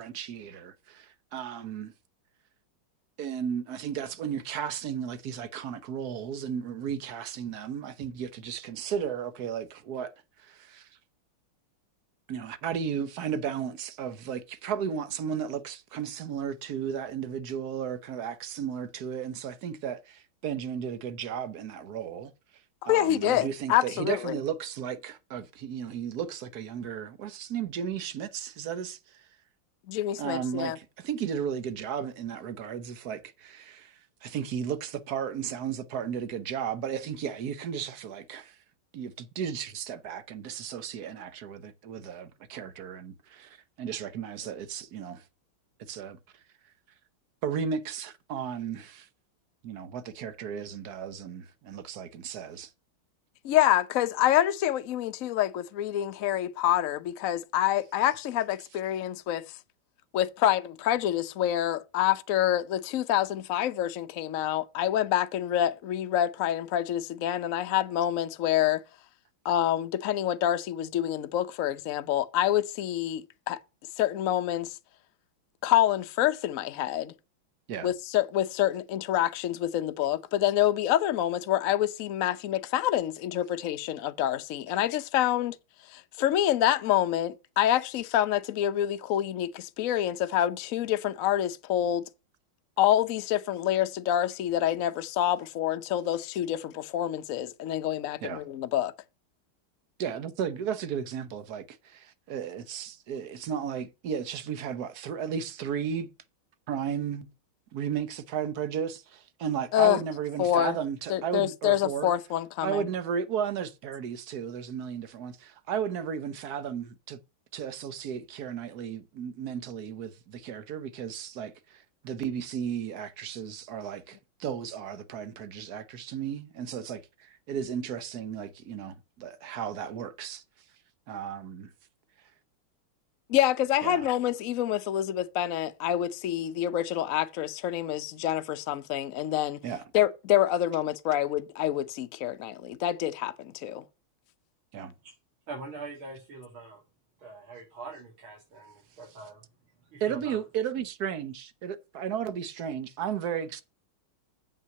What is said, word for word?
differentiator. Um, and I think that's when you're casting like these iconic roles and recasting them, I think you have to just consider, okay, like what, you know, how do you find a balance of like, you probably want someone that looks kind of similar to that individual or kind of acts similar to it. And so I think that Benjamin did a good job in that role. Oh yeah, he um, did. I do think Absolutely. that he definitely looks like a, you know, he looks like a younger, what's his name? Jimmy Schmitz? Is that his? Jimmy Smith, um, like, yeah. I think he did a really good job in that regards of like, I think he looks the part and sounds the part and did a good job. But I think, yeah, you can just have to like, you have to do just step back and disassociate an actor with a, with a, a character and, and just recognize that it's, you know, it's a, a remix on, you know, what the character is and does and, and looks like and says. Yeah, because I understand what you mean too, like with reading Harry Potter, because I, I actually had the experience with with Pride and Prejudice where after the two thousand five version came out, I went back and re- reread Pride and Prejudice again, and I had moments where, um, depending what Darcy was doing in the book, for example, I would see certain moments Colin Firth in my head. Yeah. With cer- with certain interactions within the book. But then there would be other moments where I would see Matthew McFadden's interpretation of Darcy. And I just found, for me in that moment, I actually found that to be a really cool, unique experience of how two different artists pulled all these different layers to Darcy that I never saw before until those two different performances and then going back yeah. and reading the book. Yeah, that's a, that's a good example of like, it's it's not like, yeah, it's just we've had, what, th- at least three prime remakes of Pride and Prejudice, and like uh, I would never even four. fathom to there, I would, there's there's four. a fourth one coming. I would never well and there's parodies too, there's a million different ones. I would never even fathom to to associate Keira Knightley mentally with the character, because like the B B C actresses are like, those are the Pride and Prejudice actors to me. And so it's like, it is interesting, like, you know, how that works. um Yeah, because I yeah. had moments, even with Elizabeth Bennet, I would see the original actress, her name is Jennifer something, and then yeah. there there were other moments where I would I would see Keira Knightley. That did happen too. Yeah. I wonder how you guys feel about the Harry Potter new cast then. It'll be about... it'll be strange. It, I know it'll be strange. I'm very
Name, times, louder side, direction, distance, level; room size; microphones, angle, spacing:
voice 1, 0.0-1.9 3.2-10.1 10.4-10.9 12.3-22.3 22.8-29.0 30.2-38.6 38.9-45.2 45.9-46.2 47.4-49.1 49.6-52.7 77.7-77.9 98.2-98.4 100.0-106.1 106.7-107.3 107.7-112.1 112.6-117.2 117.5-130.4 131.1-131.7 133.8-134.1 139.6-139.8 144.7-144.9 150.0-153.6, right 8 dB, 60° right, 1.2 m, -34 dB
voice 2, 22.8-24.3 29.9-30.8 53.4-59.5 60.1-68.8 69.4-73.6 74.0-74.7 75.6-77.1 77.8-85.6 85.9-92.0 92.8-98.9 109.7-110.0 110.4-110.7 111.1-112.8 133.3-139.6 139.9-143.8, left 12 dB, 70° left, 0.8 m, -27 dB
voice 3, 145.5-146.8 147.2-149.4 149.9-150.4, right 3 dB, 75° right, 3.1 m, -43 dB
7.6 x 5.6 x 6.3 m
omnidirectional pair, 2.3 m